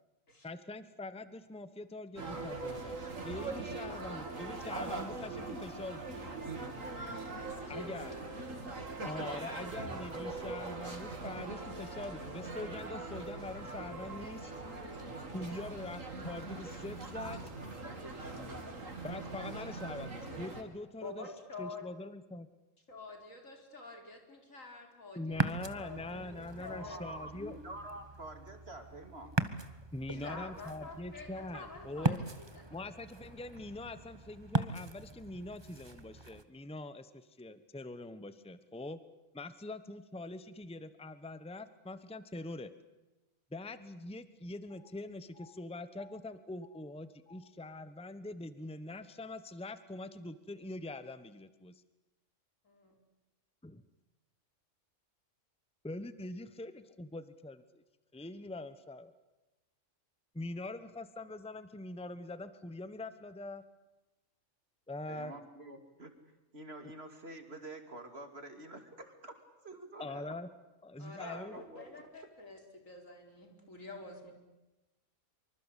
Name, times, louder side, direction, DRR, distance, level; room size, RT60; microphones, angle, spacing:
voice 1, 0.4-3.0 3.2-6.4 7.7-8.1 9.0-14.5 15.3-17.4 19.0-21.3 21.6-22.5 25.1-27.6 29.9-32.2 32.7-39.0 39.3-42.7 43.5-51.8 53.6-53.8 55.8-57.8 58.1-59.1 60.3-63.6 64.9-65.3 66.8-66.9 70.0-70.5 70.8-71.6, left 2 dB, 5° left, 12 dB, 1.0 m, -43 dB
sound 1, 2.2-20.6, right 3 dB, 85° right, 3.5 m, -41 dB
voice 2, 7.6-8.2 21.0-21.8 22.9-27.1 30.1-32.6 52.6-52.9 71.0-72.6 72.9-74.3, left 3 dB, 90° left, 3 dB, 5.0 m, -48 dB
Ocean, 25.3-36.4, right 2 dB, 20° right, 1.2 m, -39 dB
voice 3, 26.6-29.3 30.1-30.4 65.1-66.1 66.5-70.3 71.2-72.0, right 2 dB, 50° right, 6 dB, 3.1 m, -48 dB
26.0 x 25.0 x 8.3 m, 1.0 s
omnidirectional pair, 1.3 m